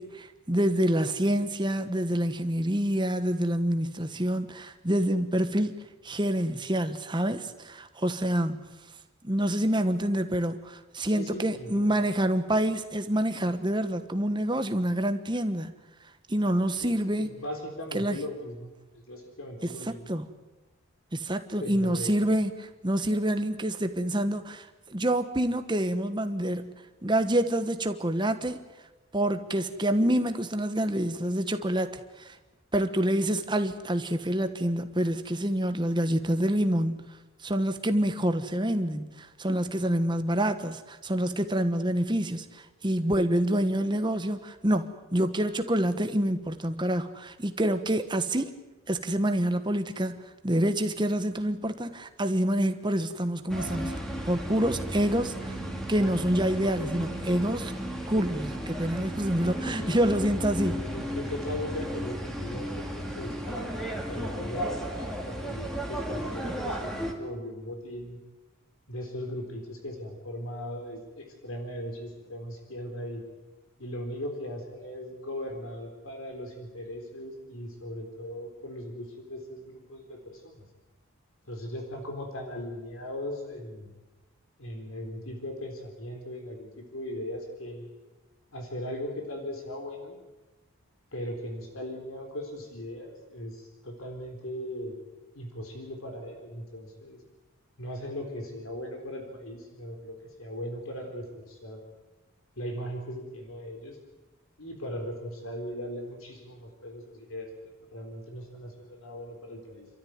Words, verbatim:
desde la ciencia, desde la ingeniería, desde la administración, desde un perfil gerencial, ¿sabes? O sea, no sé si me hago entender, pero siento que manejar un país es manejar de verdad como un negocio, una gran tienda, y no nos sirve que la... Básicamente lo mismo, es básicamente lo mismo. Exacto. Exacto, y no Entonces, sirve, no sirve alguien que esté pensando. Yo opino que debemos vender galletas de chocolate porque es que a mí me gustan las galletas de chocolate. Pero tú le dices al, al jefe de la tienda, pero es que señor, las galletas de limón son las que mejor se venden, son las que salen más baratas, son las que traen más beneficios. Y vuelve el dueño del negocio, no, yo quiero chocolate y me importa un carajo. Y creo que así es que se maneja la política de derecha, izquierda, centro, no importa, así se maneja, por eso estamos como estamos, por puros egos que no son ya ideales, sino egos culos, que pena la discusión, yo, yo lo siento así. yo pensaba que era lo se volvió un botín de estos grupitos que se han formado de extrema derecha, extrema izquierda y, y lo único que hacen es gobernar para los intereses y sobre todo con los gustos de estos grupos de personas. Entonces ya están como tan alineados en, en algún tipo de pensamiento, en algún tipo de ideas que hacer algo que tal vez sea bueno, pero que no está alineado con sus ideas, es totalmente imposible para él. Entonces, no hacen lo que sea bueno para el país, sino lo que sea bueno para reforzar la imagen que se tiene de ellos y para reforzar y darle muchísimo más peso a sus ideas. Realmente no están haciendo nada bueno para el país.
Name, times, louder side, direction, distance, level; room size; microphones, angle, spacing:
voice 1, 0.0-5.7 6.0-8.7 9.2-15.7 16.3-17.3 17.9-18.2 19.9-20.3 21.1-26.7 27.0-28.6 29.1-32.4 32.7-37.0 37.4-48.6 48.9-50.2 50.4-54.0 54.2-55.5 55.9-57.7 58.1-60.8, right 1 dB, 20° right, 1.2 m, -27 dB
voice 2, 11.2-11.9 16.8-20.1 21.6-22.3 59.6-68.2 68.9-73.2 73.8-80.6 81.5-84.0 84.6-88.0 88.5-90.2 91.1-94.9 95.3-97.2 97.8-101.8 102.6-104.0 104.6-107.5 107.8-109.9, left 1 dB, 80° left, 4.0 m, -38 dB
sound 1, 53.5-67.1, equal, ahead, 2.5 m, -34 dB
29.0 x 13.5 x 9.5 m
head